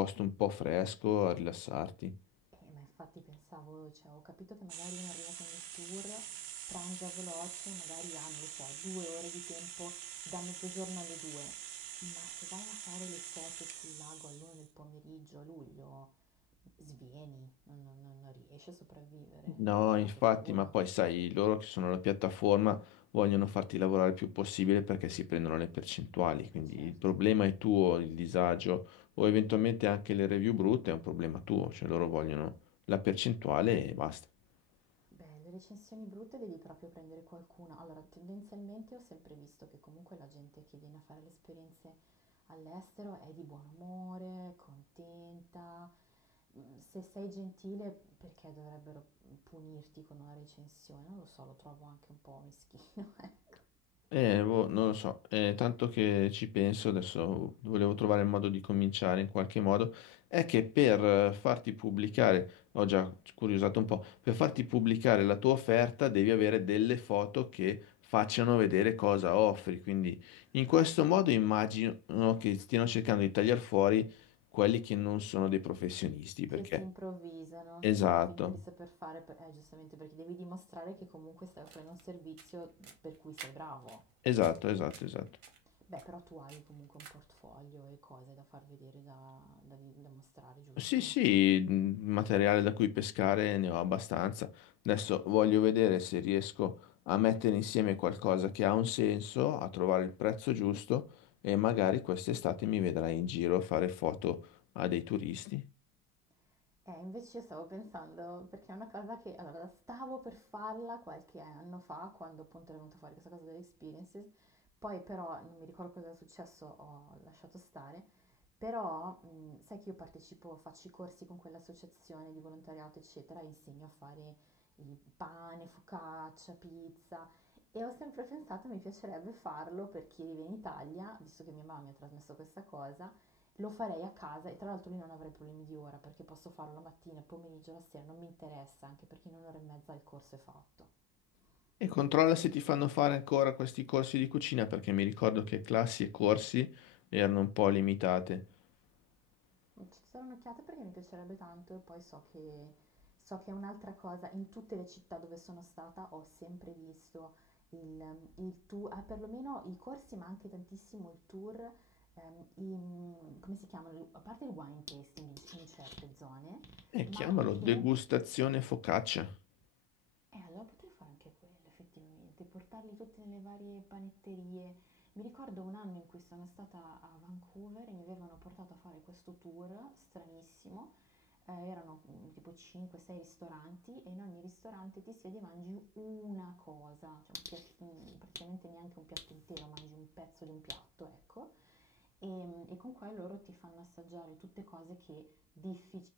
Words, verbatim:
posto un po' fresco a rilassarti. Eh, ma infatti pensavo, cioè, ho capito che magari uno arriva con il tour, pranza veloce, magari ha, non lo so, due ore di tempo da mezzogiorno alle due, ma se vai a fare le foto sul lago all'una del pomeriggio a luglio, svieni, non, non- non- non riesci a sopravvivere, No, poco infatti, ma sicuro. poi sai, loro che sono la piattaforma vogliono farti lavorare il più possibile perché si prendono le percentuali, Eh quindi il certo. problema è tuo, il disagio o eventualmente anche le review brutte è un problema tuo, cioè loro vogliono la percentuale e basta. Beh, le recensioni brutte devi proprio prendere qualcuno. Allora, tendenzialmente ho sempre visto che comunque la gente che viene a fare le esperienze all'estero è di buon umore, contenta. Mm, Se sei gentile, perché dovrebbero punirti con una recensione? Non lo so, lo trovo anche un po' meschino, ecco. Eh, boh, non lo so, eh, tanto che ci penso, adesso volevo trovare il modo di cominciare in qualche modo, è che per eh, farti pubblicare, ho già curiosato un po', per farti pubblicare la tua offerta devi avere delle foto che facciano vedere cosa offri, quindi in questo modo immagino che stiano cercando di tagliare fuori quelli che non sono dei professionisti, Che si perché improvvisano, che fingono di esatto. saper fare, per- eh, giustamente perché devi dimostrare che comunque stai offrendo un servizio per cui sei bravo. Esatto, esatto, esatto. Beh, però tu hai comunque un portfolio e cose da far vedere, da, da- da mostrare, Sì, giusto? sì, mh, materiale da cui pescare ne ho abbastanza. Adesso voglio vedere se riesco a mettere insieme qualcosa che ha un senso, a trovare il prezzo giusto e magari quest'estate mi vedrai in giro a fare foto a dei turisti. Eh, invece io stavo pensando, perché è una cosa che, allora, stavo per farla qualche anno fa, quando appunto è venuta fuori questa cosa delle experiences, poi però non mi ricordo cosa è successo, ho lasciato stare, però mh, sai che io partecipo, faccio i corsi con quell'associazione di volontariato, eccetera, e insegno a fare il pane, focaccia, pizza, e ho sempre pensato mi piacerebbe farlo per chi vive in Italia, visto che mia mamma mi ha trasmesso questa cosa, lo farei a casa e tra l'altro lì non avrei problemi di ora perché posso farlo la mattina, il pomeriggio, la sera, non mi interessa, anche perché in un'ora e mezza il corso è fatto. E controlla se ti fanno fare ancora questi corsi di cucina perché mi ricordo che classi e corsi erano un po' limitate. Ci sarò un'occhiata perché mi piacerebbe tanto e poi so che, so che è un'altra cosa. In tutte le città dove sono stata ho sempre visto il, il tour, ah, perlomeno i corsi, ma anche tantissimo il tour, ehm, in- come si chiamano? A parte il wine tasting in, in certe zone, E ma chiamalo anche degustazione focaccia. Eh, allora potrei fare anche quello, effettivamente, portarli tutti nelle varie panetterie. Mi ricordo un anno in cui sono stata a Vancouver e mi avevano portato a fare questo tour stranissimo. Eh, erano mm, tipo cinque sei ristoranti e in ogni ristorante ti siedi e mangi una cosa, cioè un piat- mm, praticamente neanche un piatto intero, mangi un pezzo di un piatto, ecco. E, e con quello loro ti fanno assaggiare tutte cose che difficilmente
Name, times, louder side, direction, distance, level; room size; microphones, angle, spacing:
voice 1, 0.0-2.1 19.6-22.8 23.1-32.5 32.9-34.2 54.1-63.1 63.4-74.2 74.5-76.6 77.8-78.5 84.3-85.3 90.8-94.5 94.9-96.8 97.1-101.1 101.4-104.5 104.8-105.6 141.8-146.7 147.1-148.4 166.9-169.3, left 12 dB, 80° left, 0.5 m, -30 dB
voice 2, 2.5-11.7 12.0-16.2 16.8-20.8 26.5-27.2 35.1-53.7 55.5-55.8 76.5-84.1 85.7-91.2 106.9-140.9 141.4-141.5 149.8-168.0 170.3-196.1, right 1 dB, 10° right, 0.3 m, -49 dB
sound 1, 4.7-14.7, right 11 dB, 70° right, 0.5 m, -45 dB
sound 2, 81.5-87.4, right 6 dB, 90° right, 1.0 m, -56 dB
3.7 x 2.4 x 2.7 m
cardioid pair, 120°, 34 cm